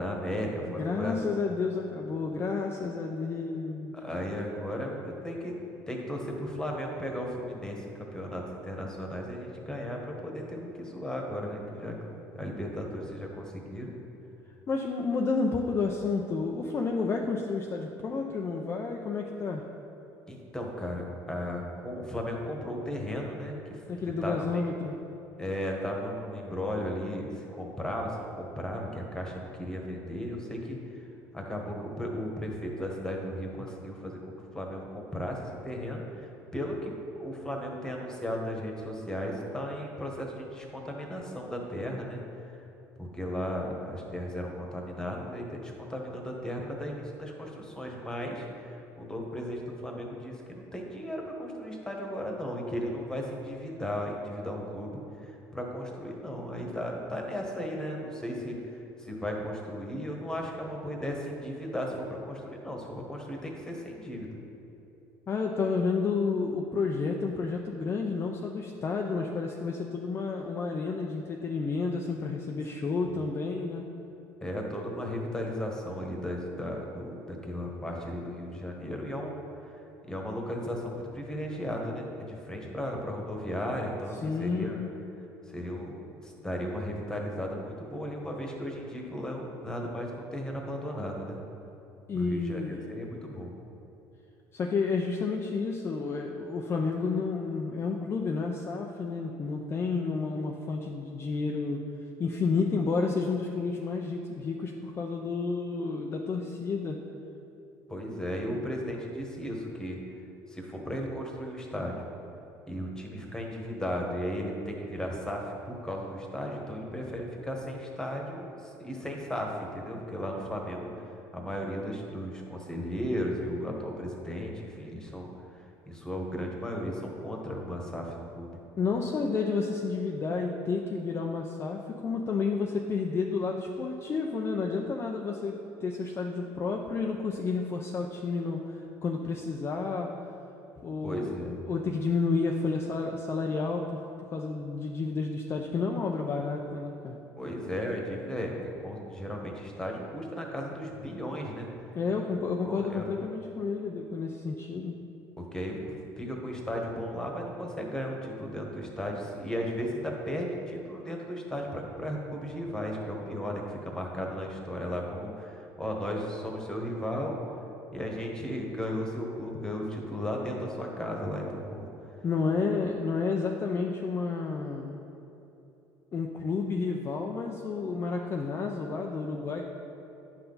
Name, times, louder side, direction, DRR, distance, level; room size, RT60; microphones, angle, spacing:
voice 1, 0.0-1.2 3.9-5.6 5.9-13.9 20.3-23.8 24.2-24.6 25.4-31.1 31.3-42.5 43.0-58.6 59.0-64.4 74.4-79.8 80.1-84.8 85.5-91.4 92.1-92.6 92.9-93.5 107.9-110.0 110.5-112.1 112.7-125.3 125.5-128.5 141.0-141.6 147.4-151.7 152.6-153.1 155.4-155.8 156.2-167.4 167.9-171.9, equal, 10° left, 0 dB, 1.4 m, -35 dB
voice 2, 0.7-4.0 14.7-19.6 23.9-25.0 65.3-73.9 84.2-84.9 92.1-92.9 94.5-101.9 102.2-107.0 128.8-140.1 140.8-141.4 141.7-147.2 151.9-155.0 172.2-175.0 176.1-179.7, left 4 dB, 35° left, 1 dB, 0.6 m, -31 dB
9.7 x 5.8 x 4.0 m, 2.9 s
cardioid pair, 115°, 8 cm